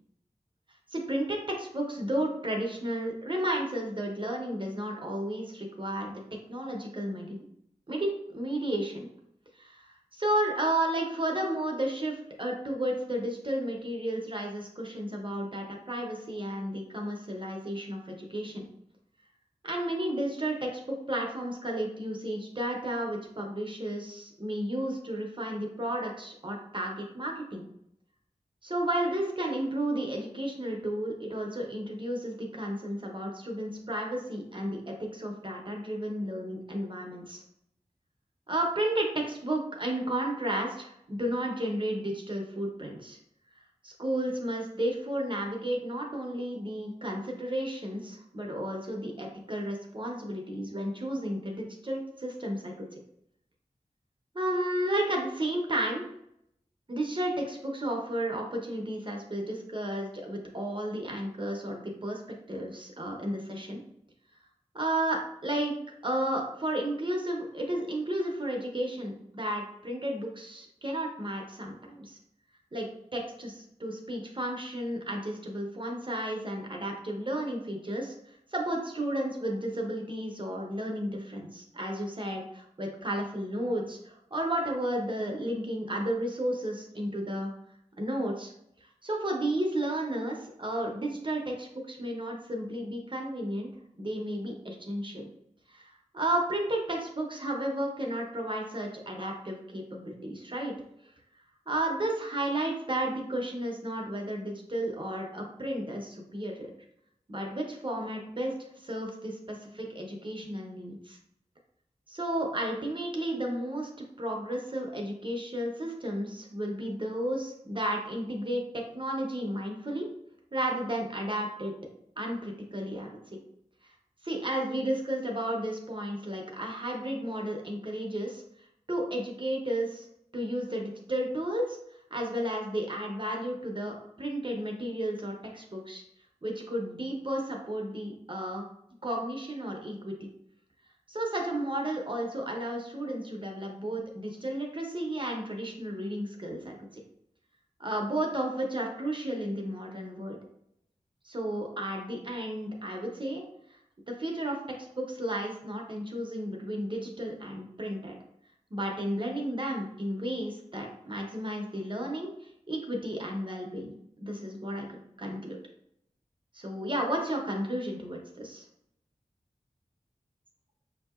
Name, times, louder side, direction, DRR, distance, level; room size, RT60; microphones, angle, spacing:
voice 1, 0.9-6.2 6.5-7.4 7.9-9.1 9.5-18.7 19.6-20.8 21.1-27.7 28.6-37.4 38.5-43.2 43.8-52.9 54.3-56.1 56.9-62.2 62.5-63.8 64.7-65.7 66.0-72.2 72.7-72.9 73.1-78.1 78.5-87.5 88.0-88.5 88.8-93.7 94.0-95.3 95.7-100.7 101.7-106.7 107.3-111.2 112.1-113.9 114.2-120.1 120.5-121.7 122.2-123.4 124.2-128.4 128.9-130.1 130.3-136.0 136.4-138.7 139.0-140.1 141.1-146.8 147.8-150.4 151.2-153.4 153.7-153.8 154.1-158.2 158.7-162.3 162.7-163.9 164.2-164.9 165.2-165.6 166.5-168.7, right 1 dB, 35° right, 1 dB, 0.7 m, -33 dB
5.4 x 2.7 x 2.4 m, 0.76 s
wide cardioid pair, 65°, 14 cm